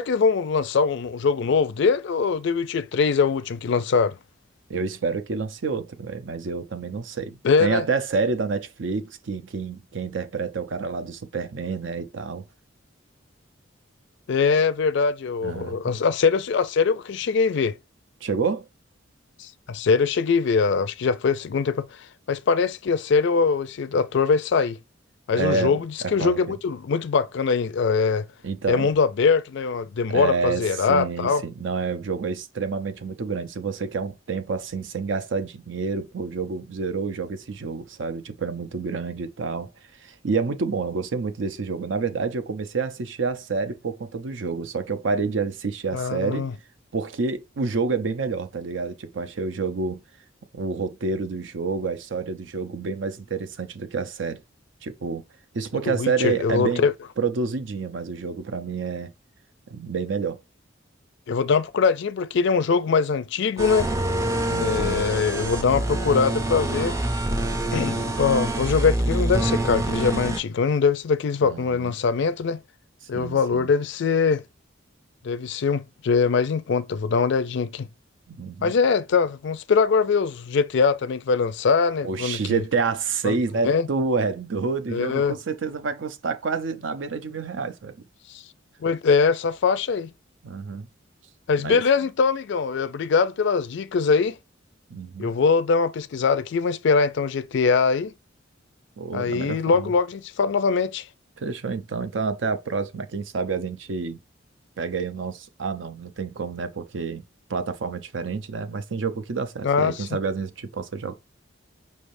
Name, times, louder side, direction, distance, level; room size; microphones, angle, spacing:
voice 1, 0.0-4.2 7.4-7.8 14.3-17.8 19.4-21.9 22.3-24.8 25.3-28.3 28.7-31.4 45.9-46.5 55.9-56.9 61.3-63.9 64.6-67.0 67.7-72.6 73.1-74.4 75.2-77.9 78.6-82.6 83.2-83.4 83.6-83.9 84.9-85.3 88.3-88.4 88.8-90.1 91.5-94.4 95.2-98.1 99.1-101.1 109.6-109.9, left 5 dB, 65° left, 0.4 m, -22 dB
voice 2, 4.7-12.5 15.4-15.8 18.2-18.6 25.3-26.6 28.4-28.9 30.1-39.7 40.0-46.4 46.9-50.0 50.5-54.4 54.8-55.2 55.5-56.9 57.2-59.1 59.7-60.4 64.5-65.1 71.4-71.9 73.1-73.7 78.3-78.7 82.0-88.0 90.4-90.9 91.6-91.8 94.9-95.3 99.0-99.9 101.4-104.2 104.8-107.2 107.5-111.1, right 4 dB, 70° right, 0.5 m, -28 dB
sound 1, 63.6-70.4, right 1 dB, 15° right, 0.5 m, -26 dB
5.3 x 3.3 x 2.6 m
head